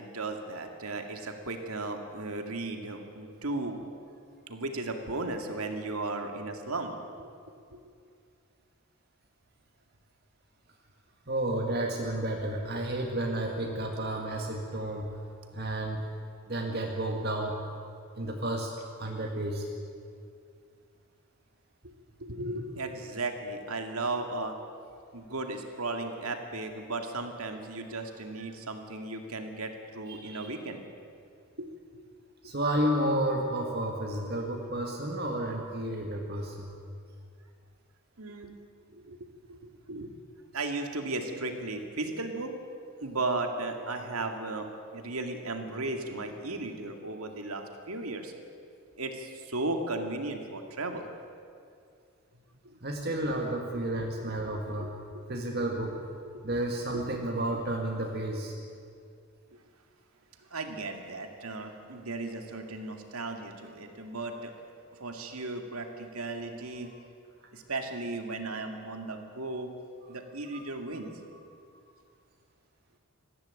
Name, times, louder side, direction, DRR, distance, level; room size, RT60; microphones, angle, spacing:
voice 1, 0.0-3.8 4.5-7.3 7.7-7.8 21.8-21.9 22.2-24.6 25.1-30.8 31.6-32.0 32.4-32.5 38.2-38.5 38.9-40.1 40.5-42.5 43.0-44.7 44.9-48.3 49.0-51.1 54.1-54.9 56.9-57.1 60.5-64.5 64.9-66.9 67.5-69.7 70.1-71.1, right 2 dB, 85° right, 4 dB, 2.3 m, -36 dB
voice 2, 11.3-15.1 15.5-16.0 16.5-17.5 18.2-18.7 19.0-19.7 30.1-30.5 32.4-36.8 52.8-54.9 55.3-56.0 56.4-58.5 70.5-70.6 70.9-71.0 71.3-71.4, right 1 dB, 45° right, 0 dB, 1.9 m, -31 dB
19.5 x 15.0 x 8.9 m, 2.4 s
head